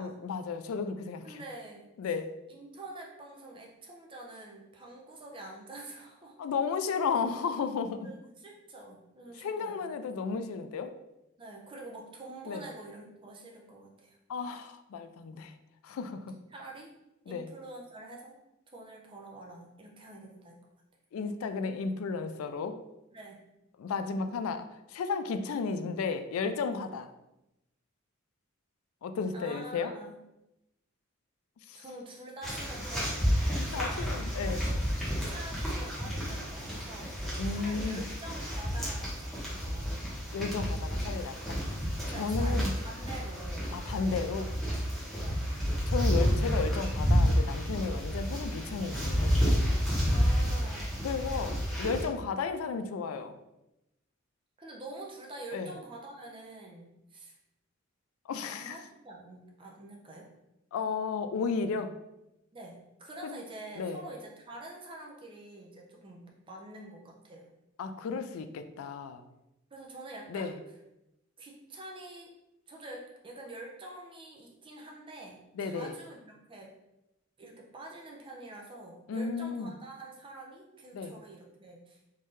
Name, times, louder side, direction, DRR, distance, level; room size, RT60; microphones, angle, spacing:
voice 1, 0.0-1.4 2.0-2.3 6.4-8.1 9.4-10.9 12.5-12.6 14.3-15.5 15.8-16.2 17.3-17.5 21.1-22.8 23.8-24.7 24.9-27.1 29.0-29.9 31.7-31.8 33.6-34.6 37.4-38.1 40.3-41.6 42.2-42.7 43.7-44.5 45.9-49.6 51.0-53.4 55.5-55.7 58.3-58.8 60.7-61.9 63.2-63.4 63.8-64.0 67.8-69.2 70.3-70.5 75.6-75.9 79.1-79.7 80.9-81.1, left 5 dB, 85° left, 9 dB, 0.3 m, -33 dB
voice 2, 1.2-1.9 2.5-6.4 8.0-9.9 11.4-14.2 16.5-16.9 17.3-18.4 18.7-20.6 23.1-23.4 29.3-30.2 31.7-33.3 33.7-37.2 37.4-40.1 42.1-43.7 45.2-45.5 50.1-50.9 54.6-57.4 58.5-60.3 62.5-67.5 69.7-70.6 71.4-72.3 72.7-76.8 77.4-82.0, right 2 dB, 25° right, 0 dB, 0.6 m, -46 dB
sound 1, 32.4-52.0, equal, ahead, 1.0 m, -30 dB
3.7 x 2.6 x 3.2 m, 0.91 s
head